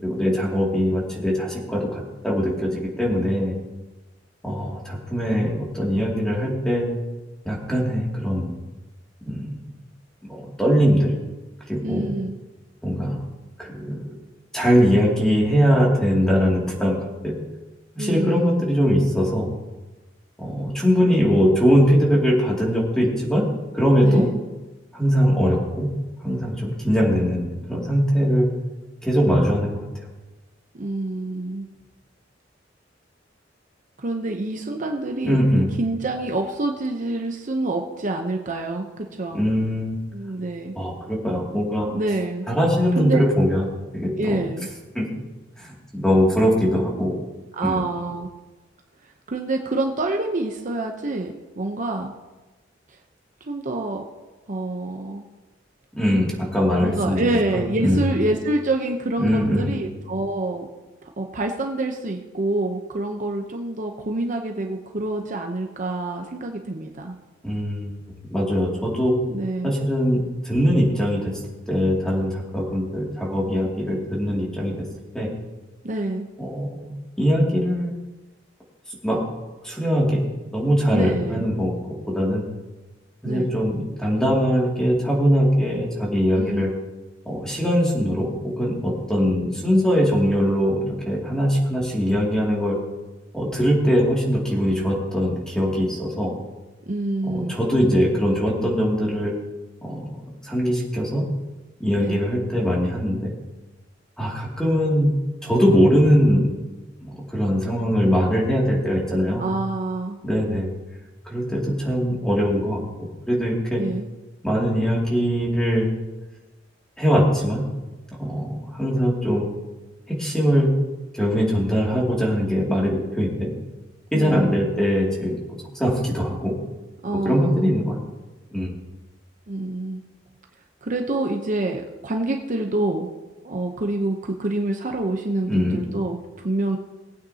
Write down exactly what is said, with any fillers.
그리고 내 작업이 마치 내 자식과도 같다고 느껴지기 때문에 어 작품의 어떤 이야기를 할 때 약간의 그런 음 뭐 떨림들 그리고 음. 뭔가 그 '잘 이야기해야 된다.'라는 부담감들 확실히 그런 음. 것들이 좀 있어서 어 충분히 뭐 좋은 피드백을 받은 적도 있지만 네. 그럼에도 항상 어렵고 항상 좀 긴장되는 그런 상태를 계속 마주하는 것 같아요. 음. 그런데 이 순간들이 그 음음. 긴장이 없어질 수는 없지 않을까요? 그쵸? 음. 음 네. 어 그럴까요? 뭔가 네. 잘하시는 분들을 근데 보면 되게 또 예. 너무 부럽기도 하고. 음. 아. 그런데 그런 떨림이 있어야지 뭔가 좀 더 어 음. 아까 뭔가 말씀드린 예 것처럼 예술 음. 예술적인 그런 것들이 음음. 더 어 발산될 수 있고 그런 거를 좀 더 고민하게 되고 그러지 않을까 생각이 됩니다. 음. 맞아요. 저도 네. 사실은 듣는 입장이 됐을 때 다른 작가분들 작업 이야기를 듣는 입장이 됐을 때 네. 어 이야기를 수 막 수려하게 너무 네. 잘하는 거 것보다는 사실 네. 좀 담담하게 차분하게 자기 이야기를 음. 어 시간 순으로 혹은 어떤 순서의 정렬로 이렇게 하나씩 하나씩 이야기하는 걸 어 들을 때 훨씬 더 기분이 좋았던 기억이 있어서 어 음. 저도 이제 그런 좋았던 점들을 어 상기시켜서 네. 이야기를 할 때 많이 하는데 아 가끔은 저도 모르는 뭐 그런 상황을 말을 해야 될 때가 있잖아요. 아. 네네. 그럴 때도 참 어려운 것 같고 그래도 이렇게 네. 많은 이야기를 해 왔지만 어 항상 좀 핵심을 결국엔 전달하고자 하는 게 말의 목표인데 그게 잘 안 네. 될 때 제일 또 속상하기도 하고 뭐 그런 것들이 어. 있는 것 같아요. 음. 음. 그래도 이제 관객들도 어 그리고 그 그림을 사러 오시는 음. 분들도 분명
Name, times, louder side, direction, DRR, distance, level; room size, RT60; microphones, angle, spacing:
voice 1, 0.0-3.5 4.4-6.8 7.4-8.5 9.3-9.7 10.2-11.1 11.7-12.1 12.8-13.2 13.6-14.0 14.5-17.3 18.0-19.5 20.4-23.5 23.7-24.3 24.9-25.9 26.2-28.5 29.0-29.8 35.2-35.7 39.3-40.0 40.7-41.9 42.5-44.4 44.9-45.1 45.6-47.2 47.6-47.8 55.9-58.1 59.2-59.8 67.4-68.0 68.3-69.1 69.6-71.4 71.7-74.7 75.1-75.3 76.4-77.9 79.0-79.2 79.6-80.2 80.5-82.4 83.2-86.7 87.3-92.8 93.3-96.3 97.2-99.3 99.8-100.1 100.4-101.3 101.8-103.3 104.2-105.1 105.4-106.5 107.0-109.4 110.2-110.7 111.3-112.8 113.3-113.8 114.4-115.9 117.0-117.6 118.2-119.5 120.1-120.7 121.1-123.5 124.1-125.4 125.7-126.5 127.2-128.0 128.5-128.7 135.5-135.8, equal, 5° left, -3 dB, 2.4 m, -21 dB
voice 2, 11.8-12.4 18.0-18.6 24.0-24.4 30.7-31.7 34.0-39.4 40.1-40.8 41.9-42.5 43.0-43.2 44.2-44.7 47.5-48.3 49.3-52.1 53.5-54.0 54.5-55.2 56.8-60.7 61.2-67.2 69.3-69.7 75.8-76.3 80.9-81.5 83.2-83.5 86.4-86.6 96.9-97.6 102.0-102.2 109.4-110.2 113.8-114.1 124.1-124.5 127.0-127.7 129.5-130.0 130.8-133.1 133.4-136.8, right 2 dB, 45° right, 3 dB, 0.8 m, -27 dB
19.5 x 8.8 x 2.8 m, 1.2 s
head